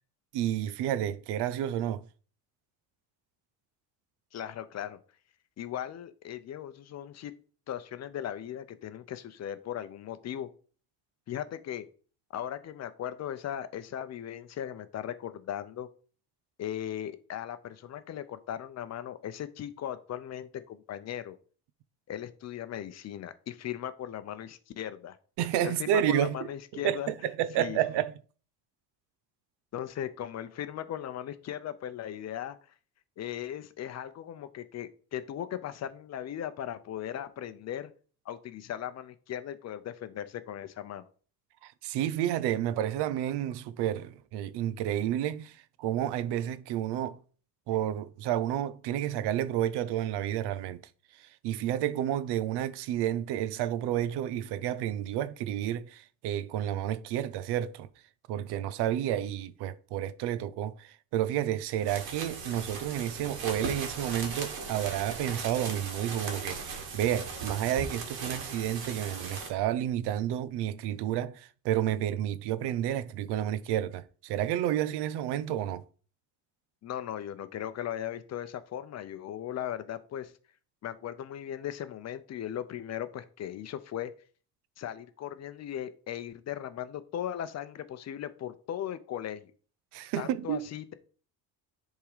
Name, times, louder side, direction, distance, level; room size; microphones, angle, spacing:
voice 1, 0.3-2.1 25.4-28.2 41.6-47.2 47.7-50.8 51.1-57.9 58.3-75.8 89.9-90.7, right 11 dB, 75° right, 0.7 m, -30 dB
voice 2, 4.3-5.0 5.6-7.3 7.7-10.5 11.3-11.9 12.3-15.9 16.6-21.4 22.1-25.2 25.6-27.1 27.6-27.8 29.7-32.6 33.2-37.9 38.3-41.1 76.8-80.3 80.8-84.1 84.8-89.5 90.2-90.9, left 10 dB, 40° left, 0.7 m, -38 dB
sound 1, 61.8-69.5, right 4 dB, 60° right, 2.1 m, -38 dB
10.5 x 3.8 x 4.9 m
cardioid pair, 150°, 40 cm